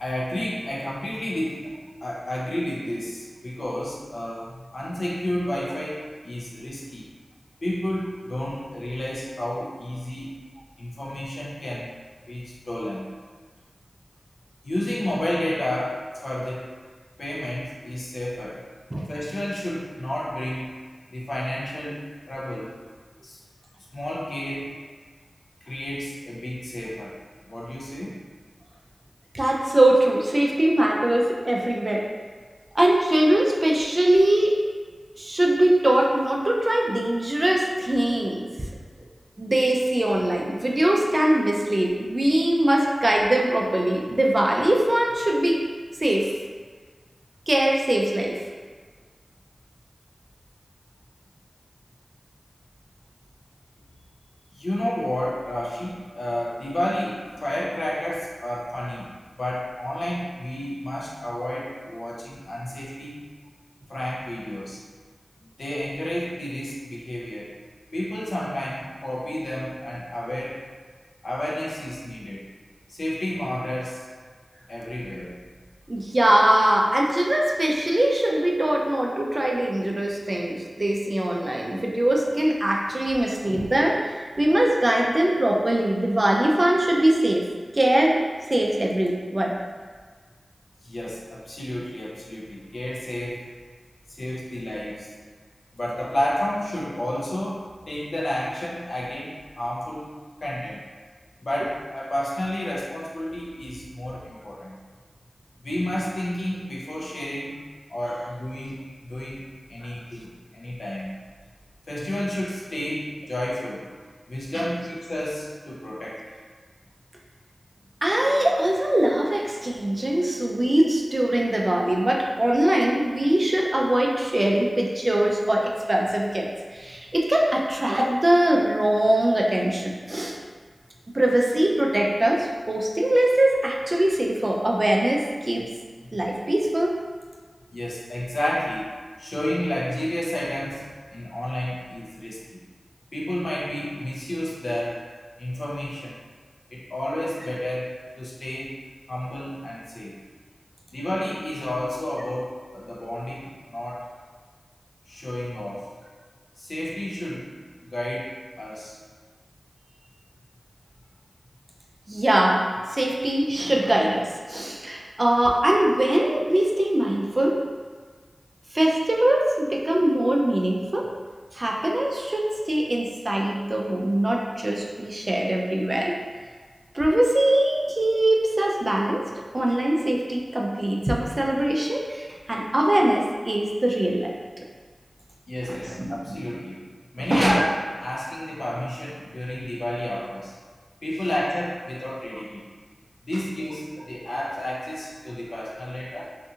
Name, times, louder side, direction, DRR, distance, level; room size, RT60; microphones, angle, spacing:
voice 1, 0.0-7.1 7.6-10.3 10.8-11.9 12.3-13.1 14.6-16.7 17.2-18.6 19.1-20.7 21.1-22.7 23.2-23.4 23.9-24.8 25.6-27.2 27.5-28.2 54.5-59.1 59.4-63.3 63.9-64.8 65.6-67.6 67.9-70.6 71.2-72.5 72.9-74.0 74.7-75.4 90.8-93.4 94.1-95.1 95.7-100.8 101.4-104.7 105.6-107.6 107.9-111.1 111.9-113.9 114.3-116.4 137.7-138.9 139.2-142.6 143.1-145.1 145.4-146.2 146.7-148.8 149.1-150.2 150.9-154.1 155.1-155.9 156.6-157.5 157.8-159.0 185.5-187.6 188.0-190.5 191.0-192.7 193.2-196.2, left 1 dB, 70° left, -5 dB, 0.6 m, -31 dB
voice 2, 29.3-32.1 32.7-34.6 35.2-38.7 39.4-45.6 46.0-46.3 47.5-48.4 75.9-87.5 87.7-89.6 109.8-109.9 118.0-130.4 131.1-135.7 136.1-136.9 162.1-167.6 168.7-171.1 171.5-176.2 176.9-179.3 179.5-184.3 185.7-186.1 187.2-187.6, right 1 dB, 40° right, -1 dB, 0.4 m, -22 dB
2.6 x 2.4 x 2.7 m, 1.5 s
wide cardioid pair, 60°, 0 cm